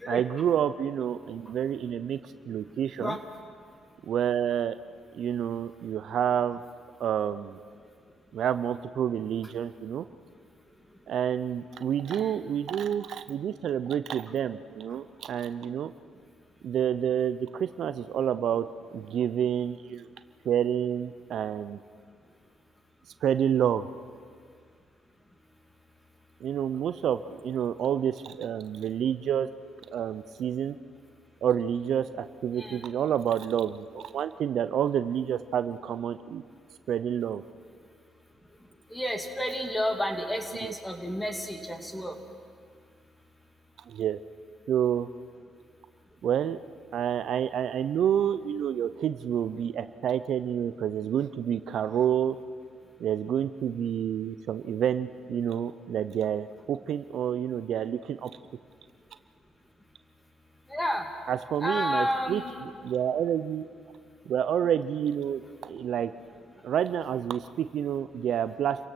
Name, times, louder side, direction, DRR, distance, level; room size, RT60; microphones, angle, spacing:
voice 1, 0.1-2.2 2.5-3.2 4.1-4.7 5.1-6.6 7.0-7.6 8.3-10.0 11.1-15.9 16.6-18.7 18.9-20.1 20.4-21.8 23.2-23.9 26.4-29.5 29.9-30.8 31.4-36.4 36.9-37.4 40.6-40.7 43.9-44.2 44.7-45.1 46.2-46.6 46.9-52.4 53.0-58.3 61.3-62.4 62.8-63.7 64.2-66.1 66.6-68.8, right 9 dB, 65° right, 12 dB, 0.6 m, -28 dB
voice 2, 38.9-42.2 60.7-61.1 61.6-62.6, equal, 10° left, 5 dB, 2.6 m, -31 dB
29.0 x 16.5 x 6.1 m, 2.1 s
cardioid pair, 85°, 0 cm